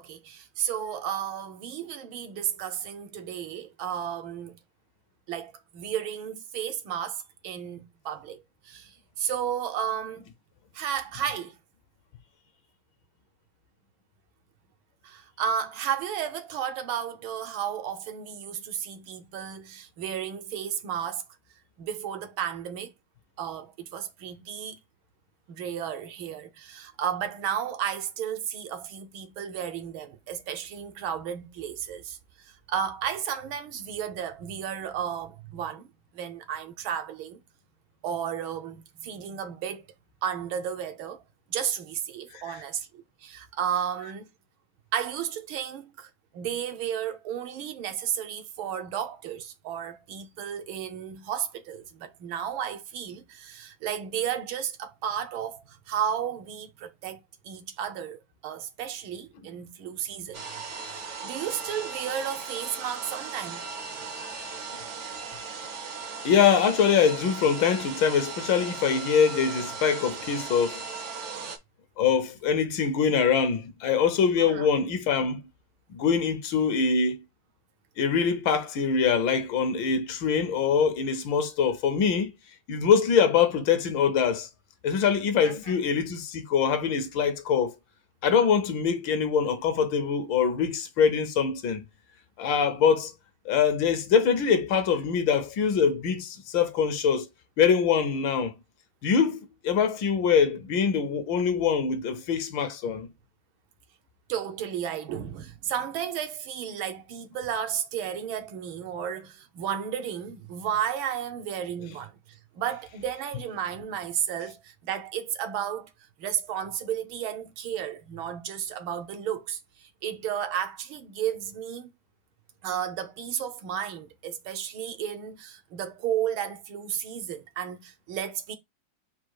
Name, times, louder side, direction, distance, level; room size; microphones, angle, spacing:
voice 1, 0.0-4.6 5.3-10.3 10.7-11.6 15.0-21.2 21.8-22.9 23.4-24.8 25.5-35.9 36.1-37.4 38.0-39.8 40.2-41.2 41.5-44.3 44.9-60.4 60.8-63.6 74.4-74.7 85.4-85.8 104.3-112.2 112.5-115.9 116.2-121.9 122.6-128.6, right 9 dB, 75° right, 1.5 m, -33 dB
voice 2, 42.3-42.6 66.2-70.8 72.0-75.4 75.9-77.2 78.0-82.3 82.7-84.5 84.8-87.7 88.2-91.8 92.4-93.1 93.4-97.3 97.6-98.5 99.0-99.4 99.6-103.1, left 6 dB, 70° left, 1.4 m, -24 dB
sound 1, 60.3-71.6, right 5 dB, 55° right, 0.8 m, -37 dB
4.8 x 2.3 x 4.5 m
omnidirectional pair, 2.3 m